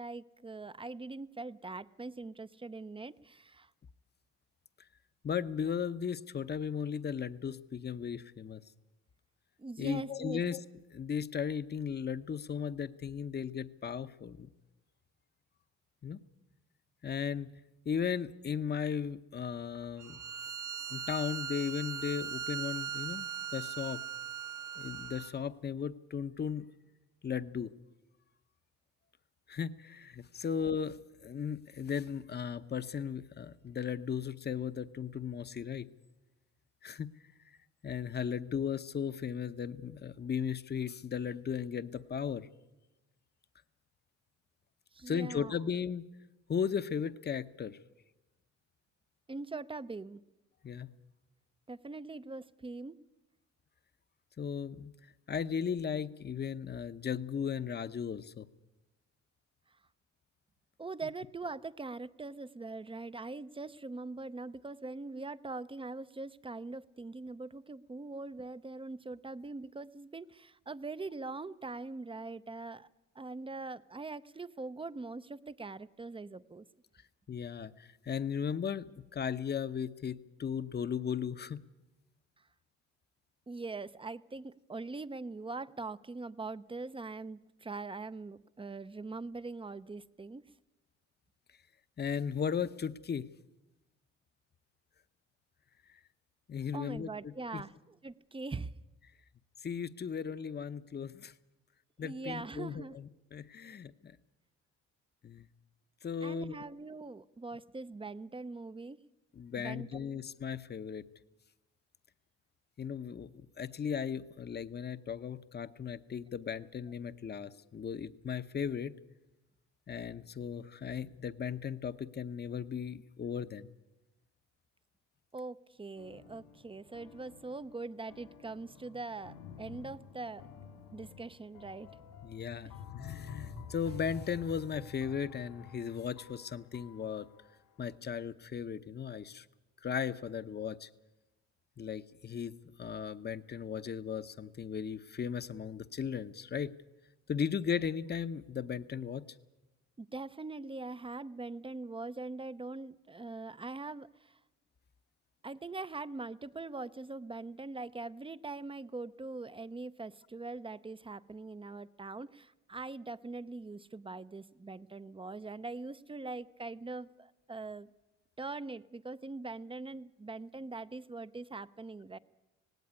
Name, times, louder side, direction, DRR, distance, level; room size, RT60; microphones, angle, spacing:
voice 1, 0.0-3.7 9.6-10.4 44.9-45.5 49.3-50.2 51.7-53.0 60.8-72.9 73.2-76.7 83.5-90.5 96.7-98.7 102.0-103.0 106.2-109.0 109.6-110.2 125.3-130.5 130.9-132.0 150.0-154.4 155.4-167.9 168.4-172.2, right 3 dB, 15° right, 16 dB, 0.6 m, -42 dB
voice 2, 5.2-8.6 9.8-10.6 10.9-14.5 16.0-16.2 17.0-17.5 17.9-20.2 20.9-24.0 24.8-26.6 27.2-27.7 29.5-35.9 36.8-37.1 37.8-42.5 45.1-46.1 46.5-47.8 50.6-50.9 54.4-54.9 55.3-58.5 77.3-78.8 79.1-81.6 92.0-93.3 96.5-97.6 99.6-101.3 102.0-104.2 105.2-105.5 106.0-106.5 109.4-111.0 112.8-113.3 113.6-118.9 119.9-123.7 132.2-137.3 137.8-139.5 139.8-140.9 141.8-146.7 147.3-149.2, left 7 dB, 35° left, 12 dB, 0.8 m, -36 dB
Bowed string instrument, 20.0-25.4, right 8 dB, 80° right, 0.8 m, -39 dB
sound 1, 126.0-137.4, left 7 dB, 90° left, 3.4 m, -50 dB
18.0 x 17.5 x 9.6 m, 1.0 s
cardioid pair, 90°, 30 cm